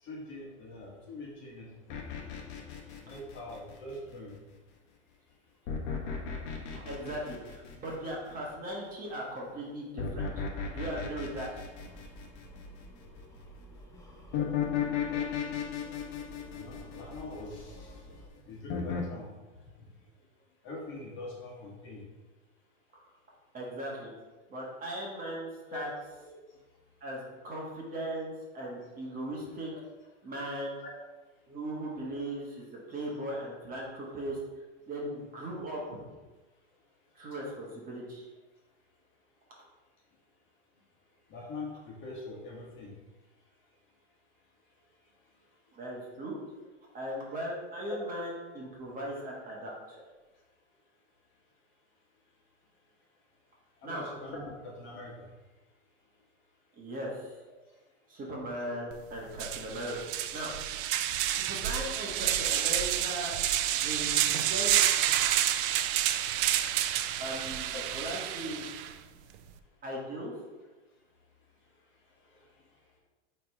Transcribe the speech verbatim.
two routines, no power, just move. Exactly. But their personality are completely different. Do you agree with that? You do it right now. Everything does come with pain. Exactly. But Iron Man starts as confident and egoistic man who believes he's a playboy and philanthropist, then grew up through responsibility. Batman prepares for everything. That is true. And while Iron Man improvises and adapts. Now, Captain America. Yes, Superman and Captain America. Now, Superman and Captain America will um, equality ideals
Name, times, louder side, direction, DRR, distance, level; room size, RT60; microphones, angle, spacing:
voice 1, 0.0-1.7 3.0-4.4 14.3-14.5 15.1-15.2 16.5-19.9 20.6-22.0 25.7-25.8 26.2-26.6 30.8-30.9 41.3-42.9 45.0-45.1 47.9-48.0 49.9-50.0 53.8-55.3 57.7-57.8 67.7-67.8 71.6-71.7 72.1-72.6, left 2 dB, 35° left, -3 dB, 1.6 m, -44 dB
sound 1, 1.9-4.1 5.7-8.3 10.0-12.8 14.3-17.7 18.7-19.0, left 7 dB, 50° left, 1.3 m, -35 dB
voice 2, 6.8-11.6 23.5-24.1 24.5-25.9 27.0-29.7 30.2-30.8 31.5-34.4 34.9-36.1 37.1-38.3 45.7-46.4 46.9-50.0 53.8-54.1 56.8-57.3 58.1-60.9 61.2-63.4 63.7-65.0 67.2-68.7 69.8-70.3, right 1 dB, 25° right, -3 dB, 1.5 m, -38 dB
sound 2, 11.8-18.3, equal, 10° left, 0.6 m, -51 dB
sound 3, 58.9-59.0 59.3-68.9, right 12 dB, 50° right, 0.4 m, -29 dB
8.5 x 3.4 x 3.6 m, 1.2 s
supercardioid pair, 130°, 37 cm